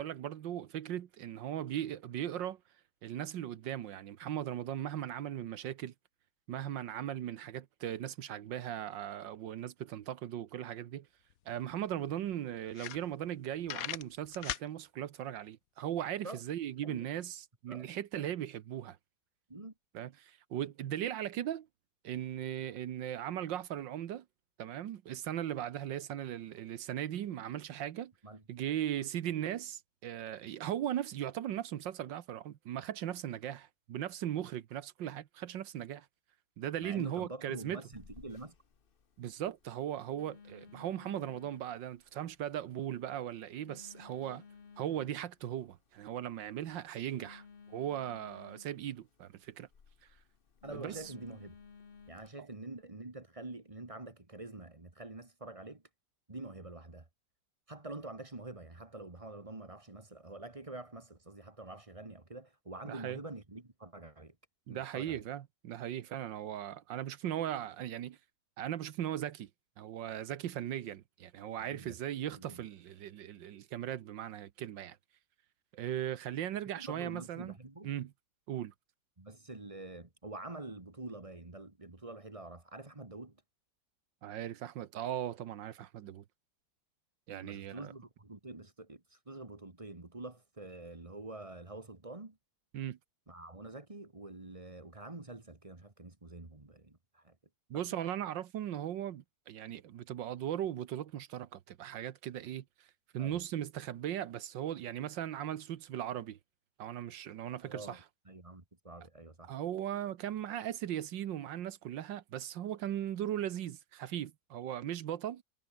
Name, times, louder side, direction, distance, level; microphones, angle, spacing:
voice 1, 0.0-2.6 3.0-5.9 6.5-11.1 11.4-19.0 19.9-21.7 22.0-24.2 24.6-28.1 28.5-36.1 36.6-37.8 39.2-44.4 44.8-49.7 50.7-51.1 62.8-63.2 64.7-68.2 68.6-69.5 69.8-75.0 75.7-77.5 77.8-78.1 78.5-78.7 84.2-86.2 87.3-87.9 92.7-93.0 97.7-102.9 103.1-106.4 106.8-108.0 109.4-115.4, right 11 dB, 85° right, 1.7 m, -38 dB
sound 1, 11.3-11.4 11.7-11.8 12.3-12.4 12.7-13.4 13.7-14.7, left 11 dB, 60° left, 1.1 m, -38 dB
voice 2, 36.8-38.5 50.6-51.6 52.1-55.8 56.3-57.1 57.7-64.4 64.7-65.2 71.7-72.0 72.4-72.6 76.8-77.9 79.2-83.4 87.4-92.4 93.3-97.4 97.7-97.8 103.2-103.4 107.6-108.0 108.3-109.5, right 2 dB, 20° right, 2.0 m, -46 dB
Telephone, 37.9-52.3, left 6 dB, 35° left, 1.2 m, -58 dB
omnidirectional pair, 1.9 m